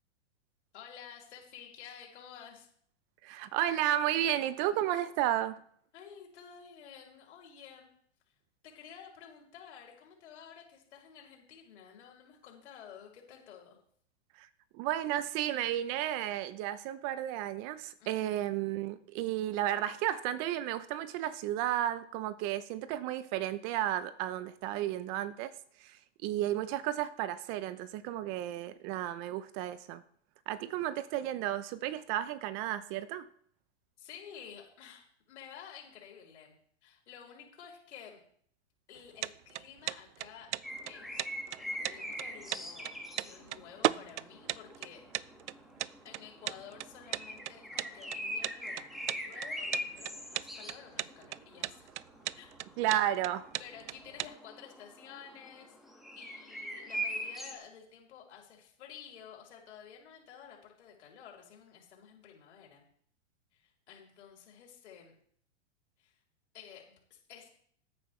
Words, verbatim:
Hola, Steffi, ¿qué hay? ¿Cómo vas? Hola, muy bien. ¿Y tú cómo has estado? Ay, todo bien. Oye, te quería preguntar, ¿cómo te va ahora que estás en Argentina? No, no me has contado. ¿Qué tal todo? Bueno, sí, me vine ya hace un par de años Ujú. em, y la verdad es que bastante bien. Me gusta mucho la ciudad, como que siento que es muy diferente a, a donde estaba viviendo antes y hay muchas cosas para hacer, entonces como que nada, me gusta eso. ¿A ti cómo te está yendo? Supe que estabas en Canadá, ¿cierto? Sí, me va increíble. Lo único es que el, el clima acá es súper lo, lo nuevo para mí porque en Ecuador solamente es como que invierno y verano. O llueve o truena. Hace calor o no hace calor. Y ya está. Claro. Pero aquí tienes las cuatro estaciones y la mayoría del tiempo hace frío, o sea, todavía no ha entrado a la parte de calor, recién estamos en primavera. Entonces, este, eh, es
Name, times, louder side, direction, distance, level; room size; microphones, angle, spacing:
voice 1, 0.7-2.7 5.9-7.9 8.6-13.8 18.0-18.4 34.0-36.5 36.8-38.2 38.9-40.5 40.9-41.2 41.6-45.3 46.0-51.9 52.3-52.8 53.6-55.8 56.2-62.8 63.5-65.1 66.0-66.1 66.5-67.5, left 8 dB, 70° left, 4.2 m, -52 dB
voice 2, 3.2-5.6 14.4-14.5 14.7-25.5 25.8-30.0 30.5-33.3 52.8-53.5, right 12 dB, 40° right, 0.8 m, -33 dB
sound 1, 39.0-54.3, right 14 dB, 80° right, 0.5 m, -37 dB
sound 2, 40.6-57.5, equal, ahead, 1.6 m, -43 dB
14.0 x 9.3 x 3.3 m
hypercardioid pair, 125°, 35 cm